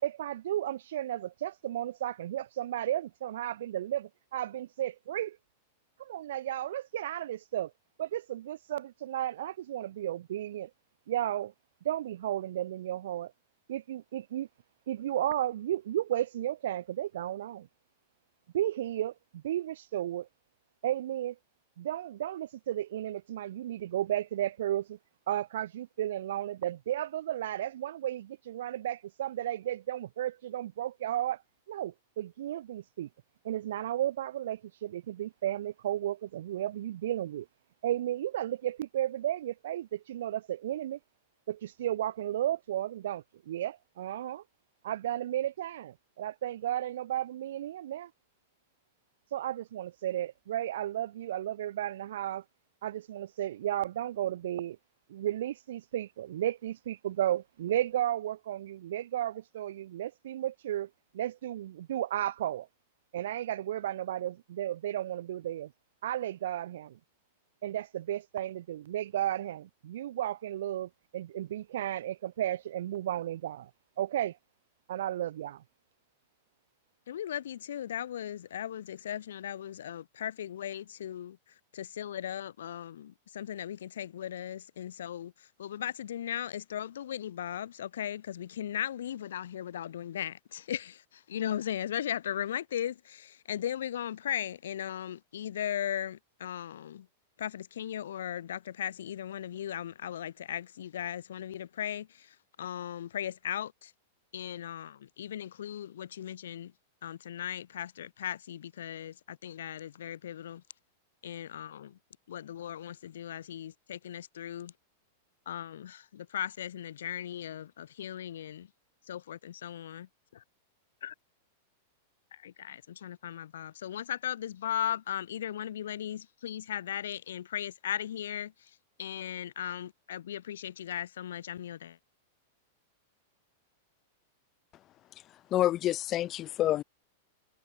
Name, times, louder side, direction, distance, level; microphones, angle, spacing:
voice 1, 0.0-4.0 4.3-5.3 6.0-7.7 8.0-10.7 11.1-11.5 11.8-13.3 13.7-14.5 14.9-17.7 18.5-20.3 20.8-21.4 21.8-25.0 25.3-31.4 31.7-33.1 33.4-37.5 37.8-41.0 41.5-44.4 44.8-48.1 49.3-52.4 52.8-54.8 55.1-62.7 63.1-65.7 66.0-67.0 67.6-73.7 74.0-74.4 74.9-75.6, right 12 dB, 75° right, 2.5 m, -33 dB
voice 2, 77.1-81.4 81.7-97.1 97.4-103.9 104.3-106.7 107.0-110.6 111.2-112.0 112.3-114.7 115.5-118.7 119.1-120.4 121.0-121.1 122.3-128.7 129.0-132.0, left 10 dB, 80° left, 2.1 m, -37 dB
voice 3, 135.5-136.8, left 13 dB, 35° left, 0.8 m, -28 dB
hypercardioid pair, 115°, 0 cm